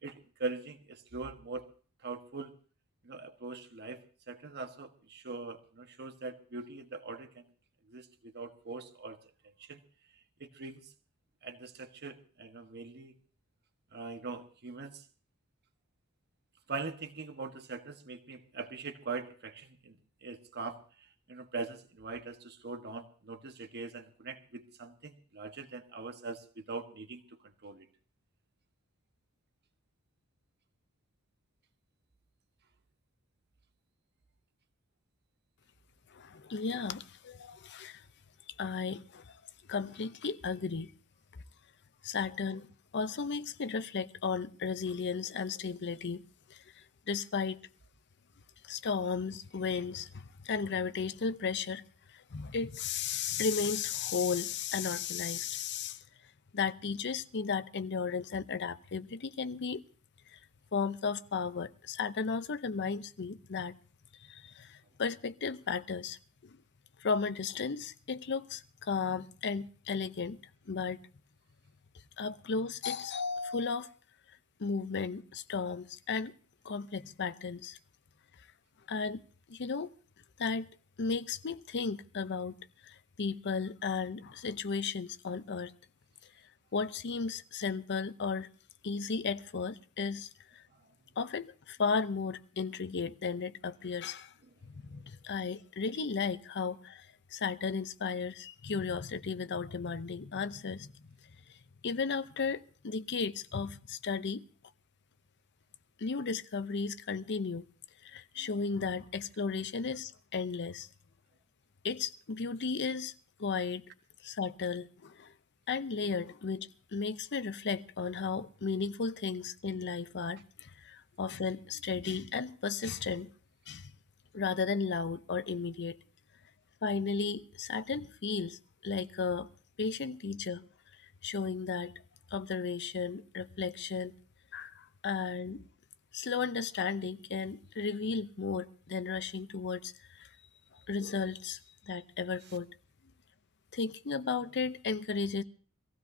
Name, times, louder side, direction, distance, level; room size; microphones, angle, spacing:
voice 1, 0.0-1.7 2.0-2.5 3.0-4.0 4.3-7.4 7.9-9.2 9.6-9.8 10.4-10.9 11.4-13.2 13.9-15.0 16.7-20.8 21.3-27.9, right 3 dB, 50° right, 1.4 m, -42 dB
voice 2, 36.1-38.0 38.6-39.4 39.7-40.9 41.3-41.4 42.0-42.7 42.9-46.2 46.5-47.6 48.6-51.8 52.1-56.0 56.5-59.8 60.3-60.4 60.7-63.8 64.2-66.6 67.0-70.4 70.7-71.0 72.2-73.9 74.6-76.3 76.6-77.8 78.9-79.2 79.5-79.9 80.4-80.7 81.0-82.5 82.8-85.8 86.7-88.5 88.8-90.6 91.2-94.3 94.6-100.9 101.8-104.4 106.0-107.6 108.0-110.9 111.8-113.1 113.4-113.8 114.2-115.3 115.7-123.3 123.7-123.9 124.3-126.0 126.8-129.5 129.8-130.7 131.2-132.0 132.3-134.1 134.5-135.6 136.1-140.3 140.9-141.6 141.8-142.7 143.7-145.4, left 5 dB, 55° left, 0.7 m, -35 dB
24.5 x 15.5 x 2.8 m
head